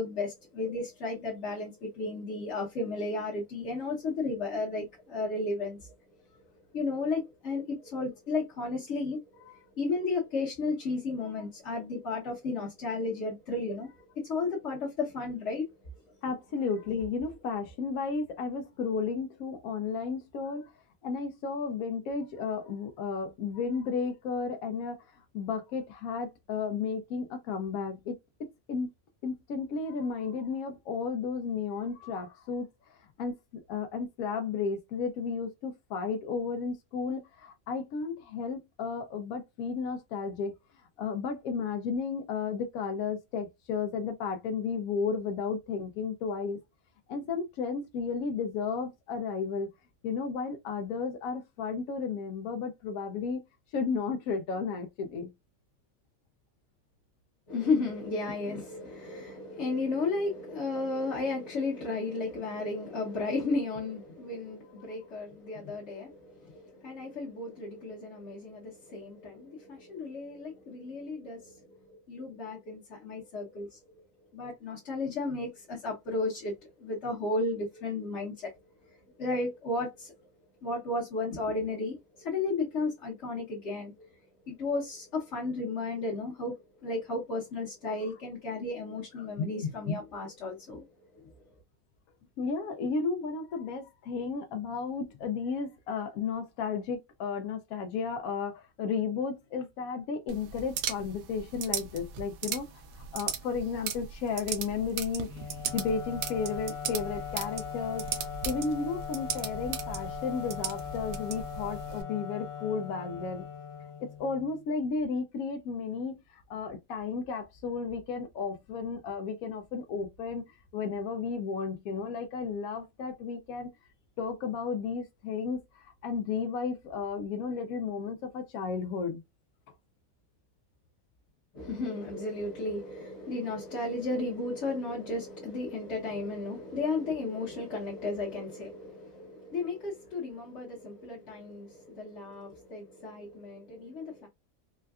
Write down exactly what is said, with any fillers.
best where they strike that balance between the uh, familiarity and also the revi- uh, like uh, relevance, you know, like, and it's also like honestly, even the occasional cheesy moments are the part of the nostalgia thrill, you know, it's all the part of the fun, right? Absolutely. You know, fashion wise, I was scrolling through online store and I saw a vintage uh, w- uh, windbreaker and a bucket hat uh, making a comeback. It it's in, instantly reminded me of all those neon tracksuits and s- uh, and slab bracelet we used to fight over in school. I can't help uh, but feel nostalgic, uh, but imagining uh, the colors, textures, and the pattern we wore without thinking twice. And some trends really deserves a rival, you know, while others are fun to remember but probably should not return actually. Yeah, yes. And you know, like, uh, I actually tried like wearing a bright neon windbreaker the other day, and I felt both ridiculous and amazing at the same time. The fashion really, like, really does loop back in ci- my circles, but nostalgia makes us approach it with a whole different mindset. Like what's what was once ordinary suddenly becomes iconic again. It was a fun reminder, you know, how like how personal style can carry emotional memories from your past also. Yeah, you know, one of the best thing about uh, these uh, nostalgic uh, nostalgia uh, reboots is that they encourage conversation like this. Like, you know, uh, for example, sharing memories, debating favorite favorite characters, even you know, comparing fashion disasters we thought uh, we were cool back then. It's almost like they recreate many uh, time capsule we can often uh, we can often open whenever we want, you know, like I love that we can talk about these things and revive uh, you know, little moments of our childhood. Absolutely. The nostalgia reboots are not just the entertainment, no. They are the emotional connectors, I can say. They make us to remember the simpler times, the laughs, the excitement, and even the fact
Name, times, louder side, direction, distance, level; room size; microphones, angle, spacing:
voice 1, 0.0-5.9 6.7-9.2 9.8-13.9 14.1-15.6 16.1-16.2 57.5-74.0 74.3-78.5 78.9-80.2 80.6-84.1 84.5-91.3 131.5-144.3, left 3 dB, 60° left, 1.2 m, -34 dB
voice 2, 16.2-20.7 21.0-28.1 28.4-28.9 29.2-33.3 33.7-40.5 41.0-46.6 47.1-49.7 50.0-53.4 53.7-55.3 89.2-89.3 92.4-105.3 105.7-108.0 108.4-113.5 114.0-120.4 120.7-123.7 124.2-129.2, left 5 dB, 90° left, 1.0 m, -33 dB
sound 1, 100.3-112.0, right 7 dB, 85° right, 1.1 m, -38 dB
Wind instrument woodwind instrument, 105.3-114.6, left 8 dB, 40° left, 0.4 m, -40 dB
4.3 x 2.2 x 2.3 m
omnidirectional pair, 1.4 m